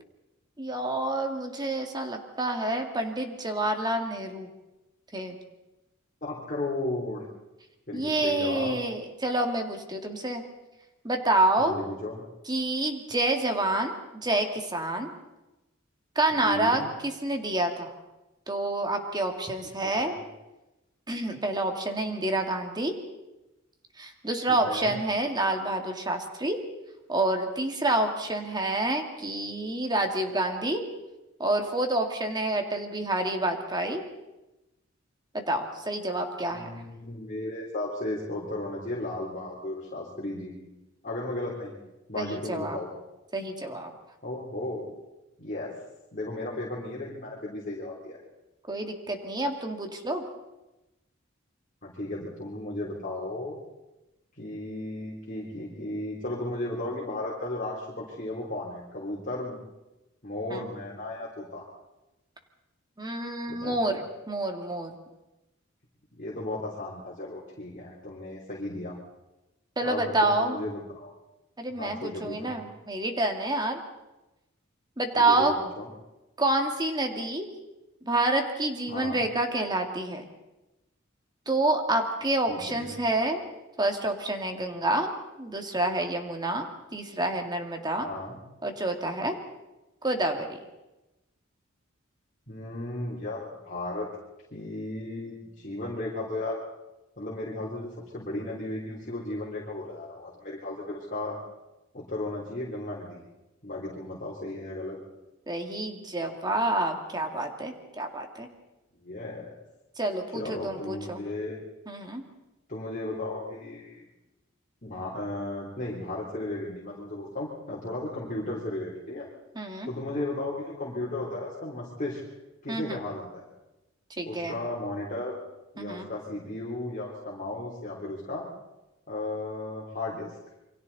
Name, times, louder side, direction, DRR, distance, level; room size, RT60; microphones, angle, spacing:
voice 1, 0.6-4.5 5.1-5.4 7.9-10.4 11.0-11.8 12.5-15.1 16.2-17.9 18.5-20.2 21.1-23.0 24.0-26.6 27.1-30.8 31.4-34.0 35.3-36.7 42.2-42.8 43.3-43.9 48.7-50.2 60.5-60.7 63.0-64.0 64.3-65.0 69.8-70.6 71.6-73.8 75.0-75.6 76.4-77.5 78.0-80.2 81.5-83.4 83.8-85.1 85.4-86.7 86.9-88.1 88.6-89.4 90.0-90.5 105.5-108.5 110.0-111.2 111.9-112.2 119.6-119.9 122.7-123.0 124.2-124.6 125.8-126.1, right 2 dB, 20° right, 4 dB, 2.3 m, -28 dB
voice 2, 6.2-7.3 7.9-8.8 11.6-12.2 16.3-16.9 19.8-20.2 24.5-25.0 36.5-40.5 41.0-42.9 44.2-44.9 45.4-45.7 46.1-48.2 51.8-53.6 54.4-59.6 60.2-61.7 63.5-64.0 66.1-69.0 69.8-71.1 71.8-72.5 75.2-75.9 78.9-79.2 82.5-83.0 88.0-88.4 92.5-94.1 94.5-96.6 97.2-101.4 101.9-103.2 103.6-105.0 108.9-109.5 110.3-111.6 112.7-114.0 114.8-119.3 119.8-122.2 122.6-123.4 124.3-125.4 125.7-128.5 129.1-130.4, left 2 dB, 40° left, -5 dB, 3.6 m, -35 dB
28.5 x 24.0 x 4.2 m, 1.0 s
head